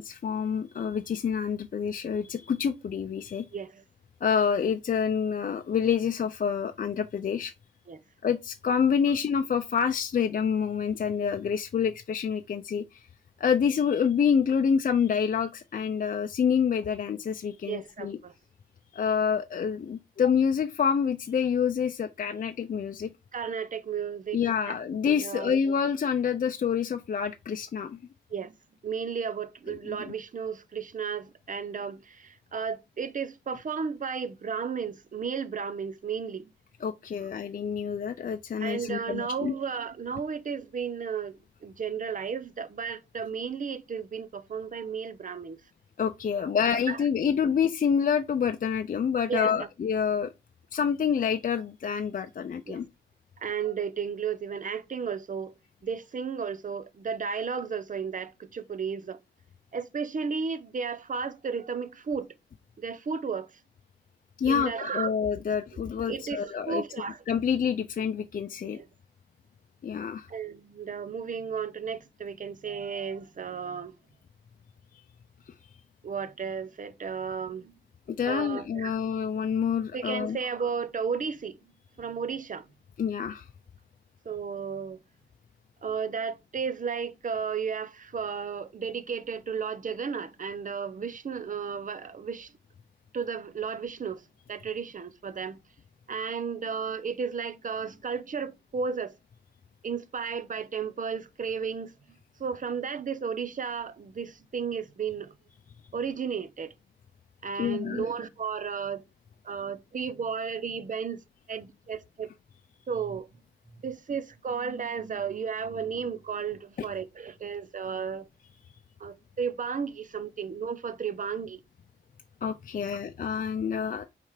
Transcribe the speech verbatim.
It's form uh, which is in Andhra Pradesh. Uh, it's a Kuchipudi, we say. Yes. Uh, it's in uh, villages of uh, Andhra Pradesh. Yes. It's combination of a fast rhythm movements and uh, graceful expression we can see. Uh, this would would be including some dialogues and uh, singing by the dancers we can Yes, of see. course. Uh, uh, the music form which they use is uh, Carnatic music. Carnatic music Yeah, and this uh, uh, evolves under the stories of Lord Krishna. yes, mainly about Lord Vishnu's, Krishna's, and um, uh, it is performed by Brahmins, male Brahmins mainly. Okay, I didn't knew that. Uh, It's a nice And uh, now, information. uh, now it has been uh, generalized, but uh, mainly it has been performed by male Brahmins. Okay, but it will- it would be similar to Bharatanatyam, but Yes, uh, yeah, something lighter than Bharatanatyam. yes, and it includes even acting also. They sing also. The dialogues also in that Kuchipudi is, especially their fast rhythmic foot, their footworks in Yeah, that. uh, that It footworks is are uh, so it's fast. completely different. We can say, Yes. yeah. And uh, moving on to next, we can say is uh, what is it? Um, Then uh, uh, one more, we can uh, say about Odissi from Odisha. yeah, So uh, that is like uh, you have uh, dedicated to Lord Jagannath and uh, Vishnu, uh, Va- Vish, to the Lord Vishnu's, the traditions for them, and uh, it is like uh, sculpture poses inspired by temples, cravings. So from that, this Odisha, this thing has been originated and known yeah. for uh, uh, three body bends, head, chest, hip. So this is called as uh, you have a name called for it. It is uh, uh, Tribangi something known for Tribangi. Okay, and uh,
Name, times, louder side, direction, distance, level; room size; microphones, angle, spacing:
voice 1, 0.0-3.5 4.2-7.5 8.2-13.1 13.4-18.2 18.9-23.1 24.3-28.0 29.7-30.1 36.8-39.5 46.0-50.3 50.7-52.9 64.4-66.8 67.3-68.8 69.8-70.3 75.5-75.6 78.2-80.4 83.0-83.5 107.6-108.1 122.4-124.0, left 7 dB, 45° left, 0.5 m, -27 dB
voice 2, 3.5-3.8 7.9-8.0 17.6-18.3 23.3-24.4 24.7-24.8 25.0-25.6 28.3-28.5 28.8-36.5 37.2-37.3 38.6-41.4 41.6-45.6 46.4-46.5 46.9-47.0 49.3-49.7 52.7-52.8 53.4-55.6 55.8-59.2 59.7-62.3 62.8-63.5 64.5-65.1 66.0-67.2 68.7-68.9 70.3-73.9 76.0-77.7 78.2-79.0 79.9-81.6 82.0-82.7 84.2-85.0 85.8-92.5 93.1-94.2 94.5-95.6 96.1-99.1 99.8-101.9 102.4-105.3 105.9-106.7 107.4-109.0 109.4-111.2 111.5-112.3 112.9-113.3 113.8-118.3 119.0-121.6 122.9-123.0, right 6 dB, 45° right, 0.8 m, -33 dB
8.6 x 3.3 x 5.0 m
wide cardioid pair, 135°, 19 cm